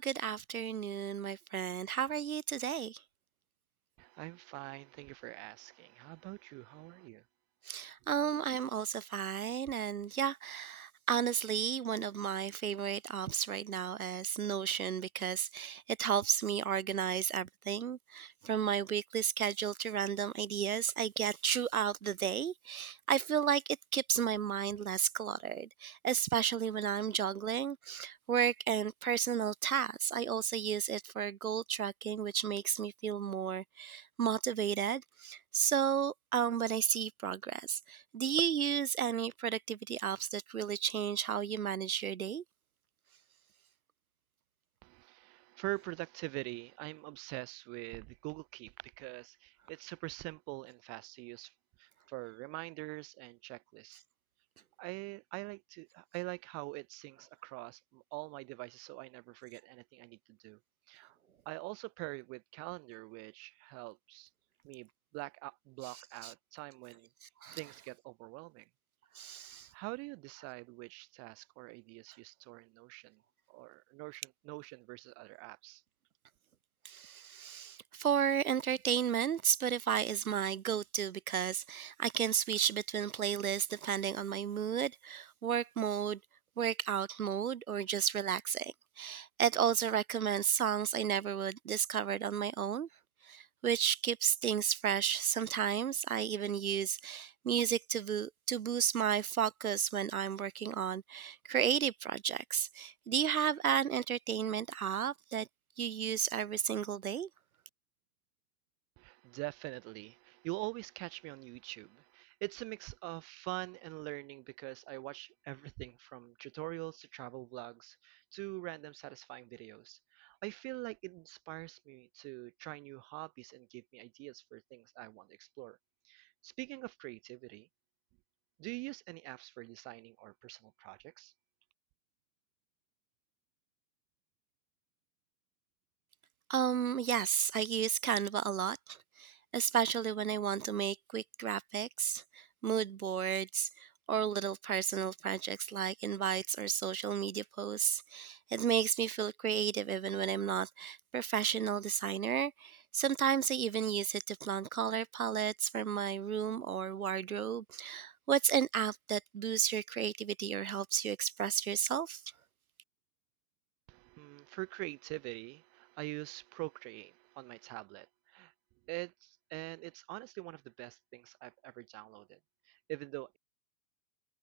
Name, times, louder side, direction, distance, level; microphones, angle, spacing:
voice 1, 0.0-3.0 7.6-42.4 66.2-66.3 67.2-67.6 69.1-69.7 76.8-86.2 86.6-92.9 93.2-105.5 105.8-107.3 136.5-162.2, right 9 dB, 65° right, 3.4 m, -33 dB
voice 2, 4.0-7.2 44.8-54.0 54.8-60.6 60.9-61.2 61.4-64.3 64.6-67.1 67.6-68.7 69.7-73.2 73.5-75.8 109.0-125.8 126.0-127.7 128.6-131.3 163.9-168.5 168.9-172.4 172.6-173.4, right 28 dB, 30° right, 2.7 m, -45 dB
figure-of-eight pair, 120°, 45 cm